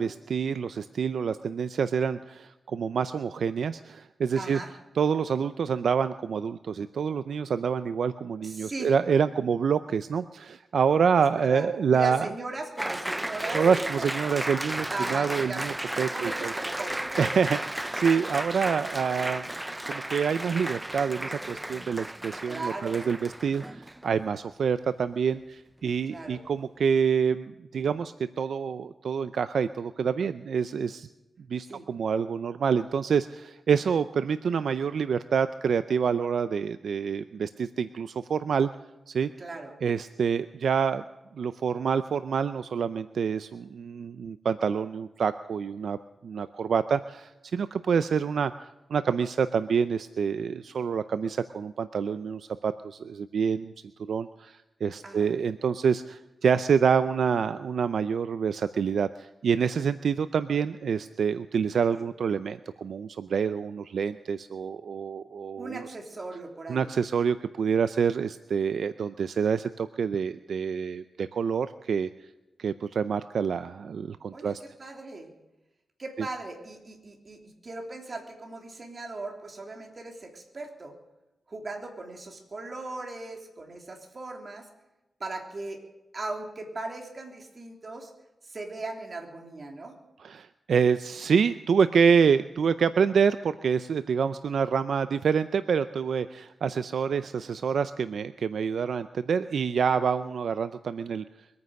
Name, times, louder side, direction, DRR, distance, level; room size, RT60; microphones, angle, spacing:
voice 1, 0.0-4.6 5.0-12.3 13.5-16.5 17.2-19.4 19.8-31.1 31.5-38.7 39.1-39.3 39.8-41.0 41.4-46.0 46.2-53.7 54.1-65.9 66.7-72.1 72.6-74.6 90.2-101.2, right 6 dB, 80° right, 12 dB, 0.5 m, -27 dB
voice 2, 4.4-4.7 8.4-8.9 11.3-14.1 14.9-15.7 16.1-17.1 22.5-23.1 26.1-26.4 31.7-31.9 39.4-39.8 55.0-55.3 62.0-62.1 65.6-66.9 74.3-75.3 76.0-80.9 81.5-84.7 85.2-85.8 86.1-88.1 88.4-90.0, right 2 dB, 40° right, 2 dB, 3.2 m, -38 dB
Applause, 12.8-24.1, right 1 dB, 10° right, 0.4 m, -34 dB
23.5 x 9.5 x 6.5 m, 1.0 s
wide cardioid pair, 90°, 0 cm